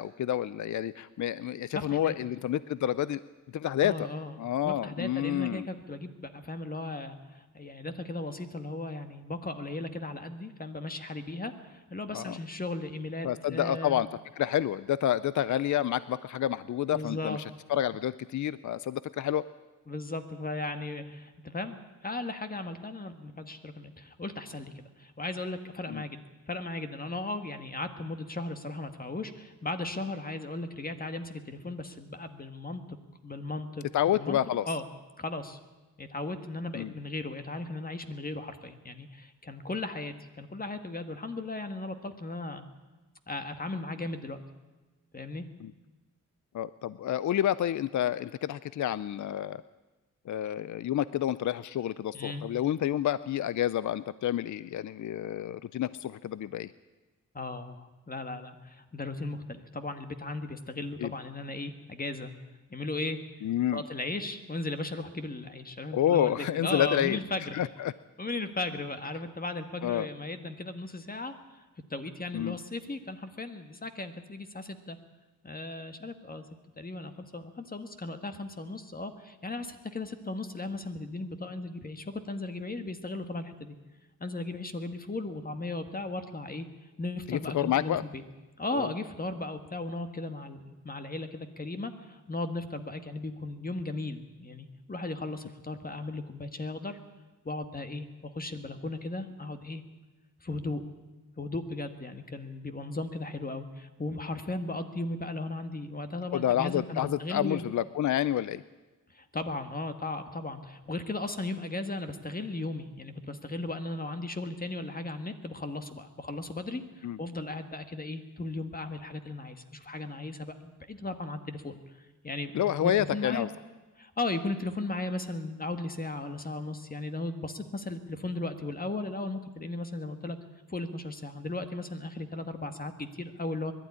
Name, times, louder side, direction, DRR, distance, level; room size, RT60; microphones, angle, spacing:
voice 1, 0.0-3.2 3.5-4.1 4.4-5.7 12.1-12.4 13.2-14.1 14.4-17.4 17.7-19.4 25.9-26.0 33.9-34.7 36.7-36.9 45.6-45.7 46.5-49.6 50.3-56.7 61.0-61.1 63.4-63.8 65.9-67.2 67.5-67.9 69.8-70.1 72.3-72.6 87.3-88.0 88.7-88.9 106.3-108.6 117.0-117.2 122.5-123.5, left 11 dB, 60° left, 17 dB, 0.6 m, -29 dB
voice 2, 1.7-2.1 3.8-4.3 4.6-14.0 16.9-17.4 19.9-26.2 26.5-32.8 33.2-33.8 34.1-34.4 34.6-34.8 35.2-35.6 36.0-42.6 43.3-44.4 45.1-45.4 52.1-52.4 57.3-62.3 62.7-63.2 63.7-67.5 68.2-71.4 71.9-75.0 75.4-76.4 76.8-83.7 84.2-86.7 87.0-88.2 88.6-97.0 97.4-99.8 100.4-100.8 101.4-107.7 109.1-121.8 122.2-123.5 124.0-130.4 130.7-133.7, left 2 dB, 25° left, 8 dB, 1.7 m, -36 dB
21.5 x 12.5 x 9.9 m, 1.2 s
cardioid pair, 90°, 33 cm